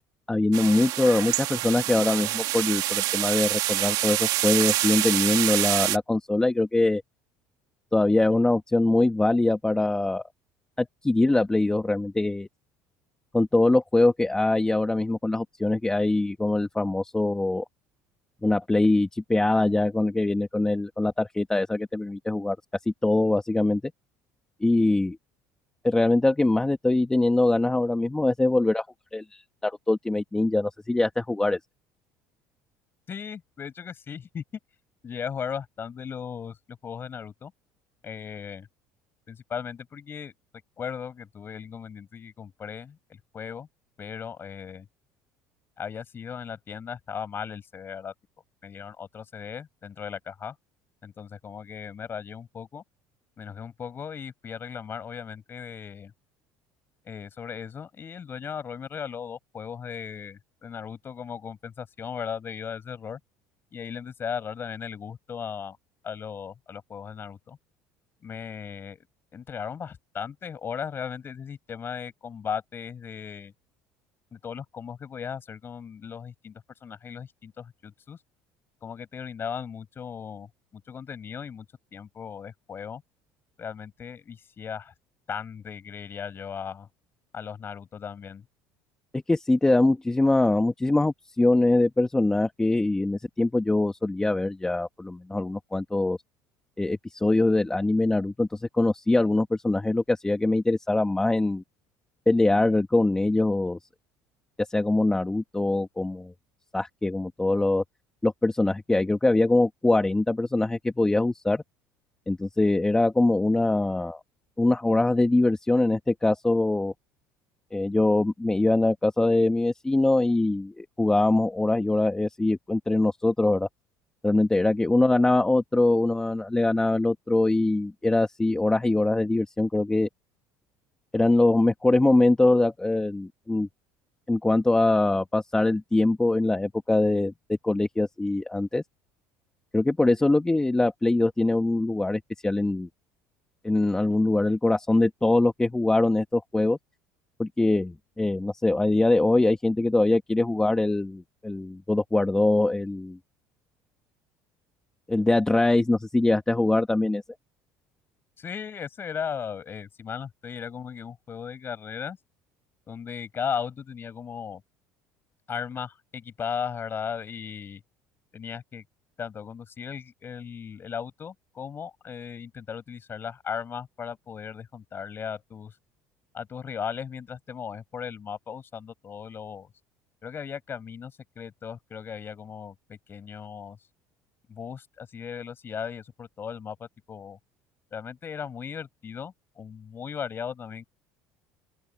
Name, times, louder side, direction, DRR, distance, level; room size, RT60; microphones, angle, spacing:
voice 1, 0.3-7.0 7.9-10.3 10.8-12.5 13.3-17.6 18.4-22.6 23.0-23.8 24.6-25.2 25.8-28.8 29.1-31.6 89.3-96.2 96.8-101.6 102.3-103.8 104.6-106.3 106.7-107.8 108.2-111.6 112.3-114.2 114.6-116.9 117.7-123.7 124.2-130.1 131.1-133.7 134.3-137.3 137.6-138.8 139.7-142.9 143.6-146.8 147.4-153.2 155.1-157.2, left 2 dB, 10° left, 1.3 m, -23 dB
sound 1, 0.5-6.0, right 15 dB, 65° right, 2.0 m, -26 dB
voice 2, 33.1-34.4 35.0-37.5 38.0-38.7 39.3-40.3 40.8-43.7 44.0-44.9 45.8-48.1 48.6-50.6 51.0-52.8 53.4-56.1 57.0-63.2 63.7-65.8 66.0-67.6 68.2-69.1 69.3-73.5 74.3-78.2 78.8-81.7 81.9-83.0 83.6-84.9 85.3-86.9 87.3-88.4 158.4-162.2 162.9-164.6 165.5-167.8 168.3-168.8 169.2-175.7 176.3-179.7 180.2-183.8 184.5-187.4 187.9-190.8, left 7 dB, 30° left, 6.5 m, -37 dB
open air
cardioid pair, 125°, 7 cm